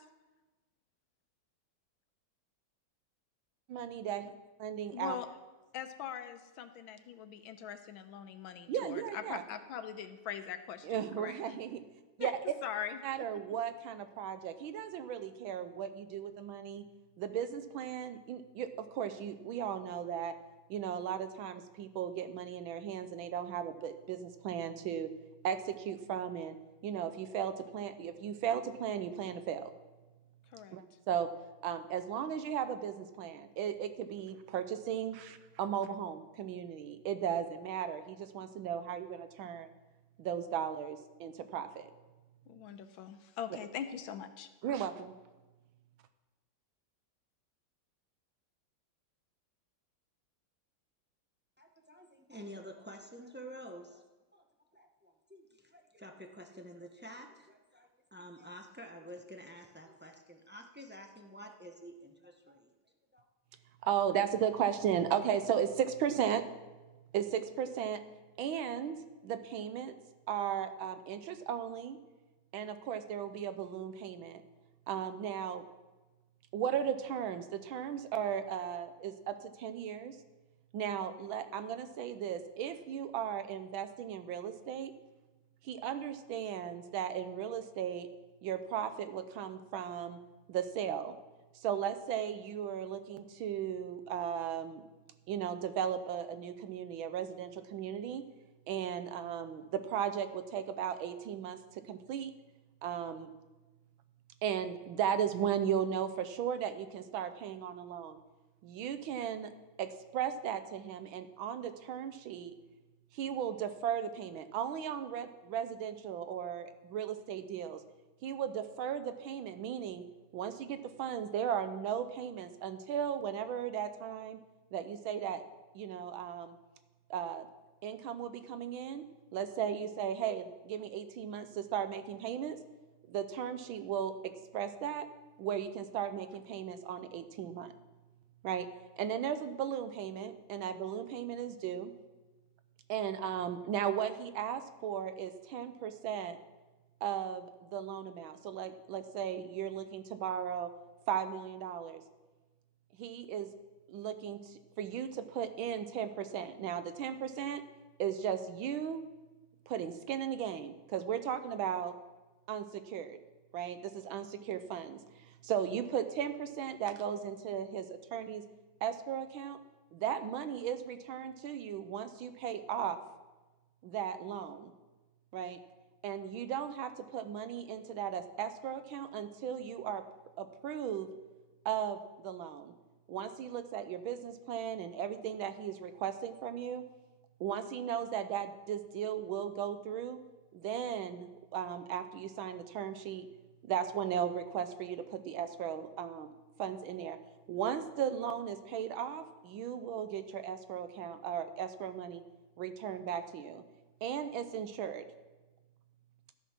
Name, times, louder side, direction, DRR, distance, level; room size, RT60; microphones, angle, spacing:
voice 1, 3.7-4.3 4.6-5.2 8.7-9.4 10.8-11.8 12.2-12.5 13.0-16.8 17.2-20.3 20.7-25.1 25.4-26.6 26.8-29.7 30.7-31.3 31.6-39.7 40.2-41.9 44.6-45.1 63.8-66.5 67.1-68.0 68.4-69.0 69.2-69.9 70.3-72.0 72.5-74.4 74.9-75.6 76.5-80.2 80.7-84.9 85.6-88.1 88.4-90.2 90.5-91.2 91.5-94.9 95.3-98.2 98.7-102.3 102.8-103.3 104.4-108.2 108.6-109.5 109.8-112.5 113.1-117.8 118.2-120.0 120.3-124.4 124.7-125.4 125.7-126.6 127.1-127.5 127.8-129.0 129.3-132.6 133.1-135.1 135.4-137.7 138.4-138.7 139.0-141.9 142.9-146.4 147.0-150.7 151.1-152.0 153.0-153.5 153.9-157.6 158.0-159.0 159.7-161.9 162.5-163.2 163.5-165.0 165.3-168.4 168.8-169.6 169.9-173.0 173.8-174.7 175.3-175.6 176.0-180.0 180.4-181.1 181.6-182.7 183.1-186.8 187.4-190.2 190.5-193.3 193.6-196.3 196.6-197.2 197.5-202.2 202.6-203.6 204.0-205.0, right 9 dB, 85° right, 11 dB, 1.6 m, -36 dB
voice 2, 4.9-5.3 5.7-11.6 12.2-12.3 12.6-13.3 30.5-30.7 42.5-44.5, left 9 dB, 90° left, 9 dB, 1.6 m, -42 dB
voice 3, 51.6-54.0 54.3-54.4 54.7-62.8 63.1-63.3, equal, 15° right, 2 dB, 0.4 m, -50 dB
13.0 x 8.5 x 5.9 m, 1.2 s
omnidirectional pair, 2.1 m